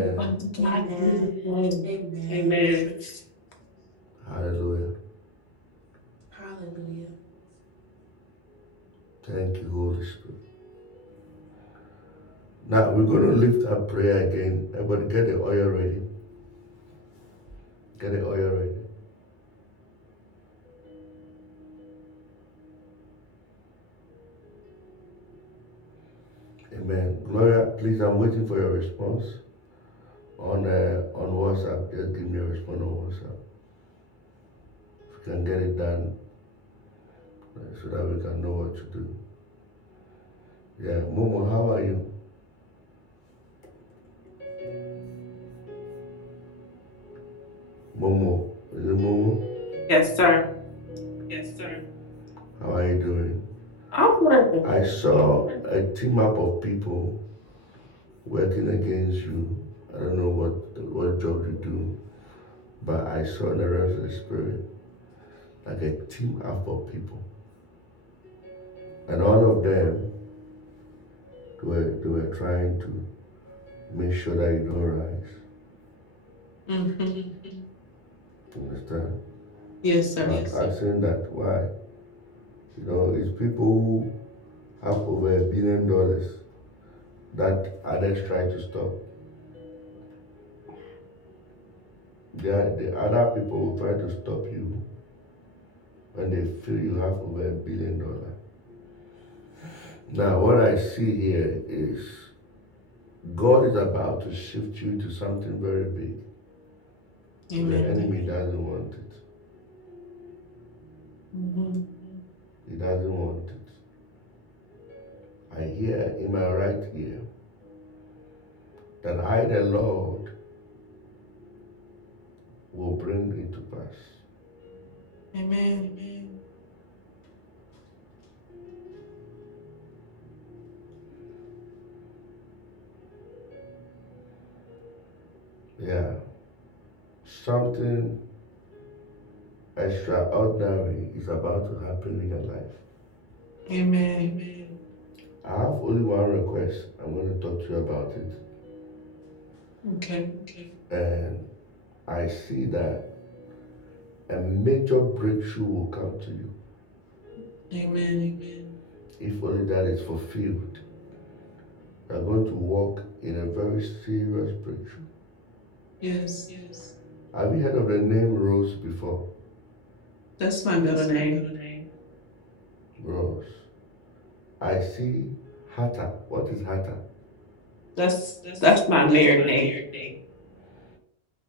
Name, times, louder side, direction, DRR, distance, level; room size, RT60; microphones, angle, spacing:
voice 1, 0.0-1.9 2.3-3.2 49.9-50.4 53.9-54.6 76.7-77.2 79.8-80.3 107.5-108.1 111.3-111.8 125.3-125.9 143.7-144.3 149.8-150.3 157.7-158.3 166.0-166.5 170.4-171.4 178.0-179.7, left 1 dB, 75° left, 0 dB, 1.1 m, -23 dB
voice 2, 0.6-1.4 1.8-2.6 6.3-7.1, right 3 dB, 65° right, -6 dB, 1.4 m, -34 dB
voice 3, 4.3-4.8 9.3-9.9 12.7-15.9 18.0-18.7 26.8-29.2 30.4-32.9 35.3-36.0 37.9-38.7 40.8-41.9 44.6-44.9 45.7-45.8 48.0-48.4 48.8-49.9 50.9-51.7 52.7-53.2 54.6-57.0 58.3-59.4 60.0-60.5 60.9-61.8 62.9-64.5 65.7-65.9 66.2-66.5 69.1-70.0 71.6-73.0 73.9-75.1 77.1-77.6 78.6-79.1 80.2-81.6 82.8-84.0 84.8-86.2 87.3-87.5 87.8-88.5 88.7-88.9 92.3-93.2 93.5-94.0 94.3-94.7 96.2-98.1 100.1-101.9 103.2-104.4 104.8-104.9 105.2-106.1 107.6-108.8 112.0-112.2 112.7-113.4 115.6-117.1 119.0-120.1 122.7-123.4 125.8-126.3 135.8-136.0 137.5-138.1 139.8-140.9 141.3-142.4 144.2-144.7 145.4-146.7 147.0-148.0 150.9-151.3 152.1-152.9 154.3-156.1 158.2-158.6 159.2-159.9 160.3-160.5 162.1-162.9 163.2-163.8 164.1-164.4 166.5-166.7 167.3-169.1 170.9-171.8 173.0-173.3 174.6-175.3 175.8-176.8 178.4-178.6 179.1-180.1, left 1 dB, 45° left, -2 dB, 1.1 m, -25 dB
3.2 x 2.6 x 2.7 m, 0.63 s
omnidirectional pair, 1.2 m